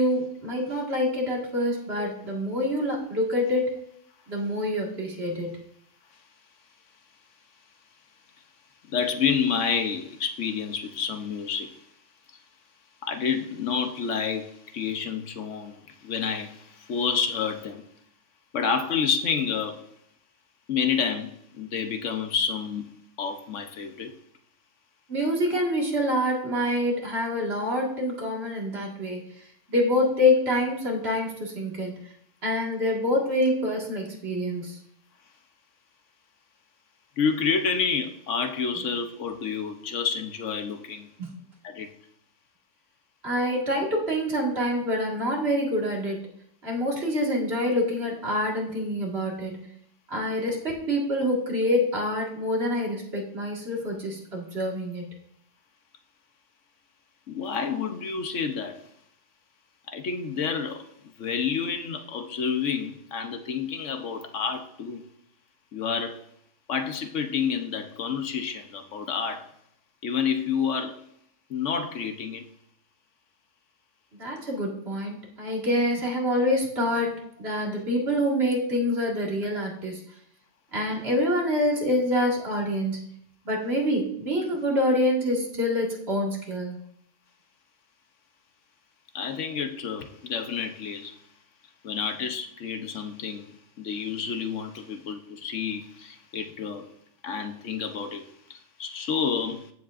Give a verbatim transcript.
You might not like it at first, but the more you lo- look at it, the more you appreciate it. That's been my experience with some music. I did not like creation song when I first heard them, but after listening uh, many times, they become some of my favorite. Music and visual art might have a lot in common in that way. They both take time sometimes to sink in, and they're both very personal experience. Do you create any art yourself, or do you just enjoy looking at it? I try to paint sometimes, but I'm not very good at it. I mostly just enjoy looking at art and thinking about it. I respect people who create art more than I respect myself for just observing it. Why would you say that? I think their value in observing and the thinking about art too. You are participating in that conversation about art, even if you are not creating it. That's a good point. I guess I have always thought that the people who make things are the real artists and everyone else is just audience. But maybe being a good audience is still its own skill. I think it uh, definitely is. When artists create something, they usually want to people to see it uh, and think about it. So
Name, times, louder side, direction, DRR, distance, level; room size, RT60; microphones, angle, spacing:
voice 1, 0.0-3.7 4.3-5.6 25.1-29.2 29.7-31.9 32.4-34.8 41.2-41.3 43.2-46.2 46.6-49.7 50.1-55.1 74.2-80.0 80.7-83.1 83.5-86.8, left 1 dB, 55° right, -2 dB, 2.2 m, -26 dB
voice 2, 8.9-11.9 13.0-17.8 18.5-19.8 20.7-24.1 25.5-25.6 37.2-41.1 41.6-41.9 57.3-58.8 59.9-60.9 61.2-65.1 65.7-66.2 66.7-69.5 70.0-71.0 71.5-72.4 89.1-91.2 91.8-96.9 97.2-99.7, left 6 dB, 80° left, 7 dB, 1.2 m, -29 dB
14.5 x 7.2 x 2.5 m, 0.69 s
omnidirectional pair, 1.3 m